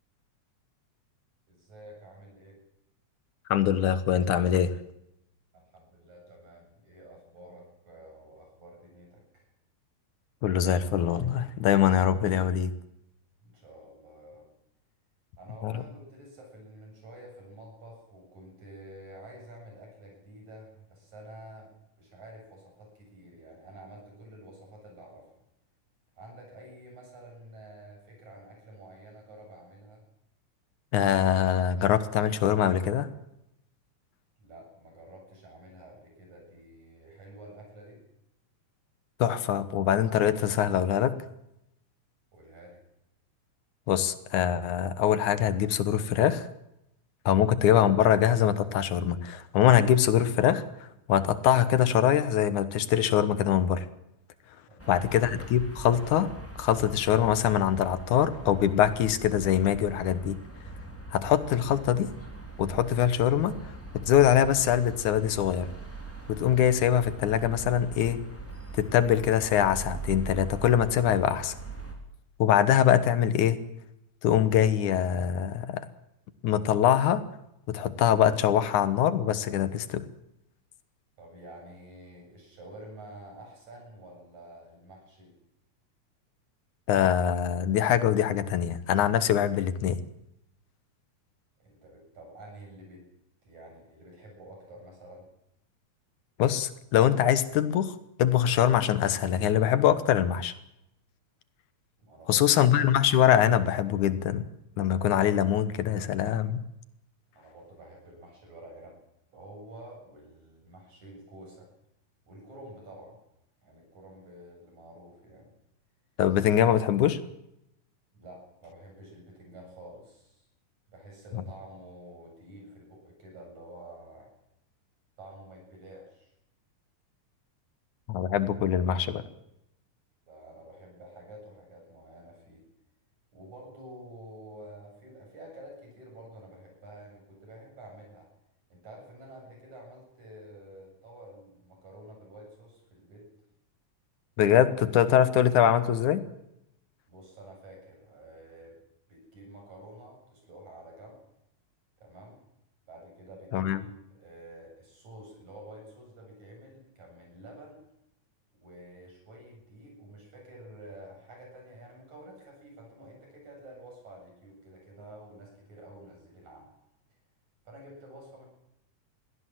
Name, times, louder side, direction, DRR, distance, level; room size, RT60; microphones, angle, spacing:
voice 1, 1.5-2.6 5.5-9.5 13.4-14.5 15.4-21.7 22.0-25.3 26.2-30.0 34.4-38.0 42.3-42.8 54.6-55.0 81.2-85.3 91.6-93.0 93.4-95.3 102.0-102.5 107.3-109.0 109.3-111.7 112.3-113.2 113.6-115.5 118.1-120.4 120.9-124.3 125.2-126.3 130.2-132.6 133.3-138.3 138.7-143.3 147.1-148.8 149.1-151.2 152.0-152.4 152.9-157.9 158.6-166.8 167.7-168.4, right 1 dB, 70° right, 1 dB, 9.1 m, -49 dB
voice 2, 3.5-4.7 10.4-12.7 15.6-15.8 30.9-33.1 39.2-41.2 43.9-46.5 47.3-50.6 51.1-53.9 54.9-56.3 56.6-60.4 61.1-62.1 62.6-63.6 63.9-65.7 66.3-68.2 68.8-71.5 72.4-73.6 74.2-75.8 76.4-77.2 77.7-80.1 86.9-90.0 96.4-97.9 98.2-100.5 102.3-104.5 104.8-106.6 116.2-117.2 128.1-129.2 144.4-146.3 153.5-153.8, left 10 dB, 75° left, 13 dB, 2.5 m, -23 dB
sound 1, 54.8-71.9, right 3 dB, 5° left, 3.7 m, -42 dB
22.5 x 15.5 x 7.6 m, 0.83 s
omnidirectional pair, 3.5 m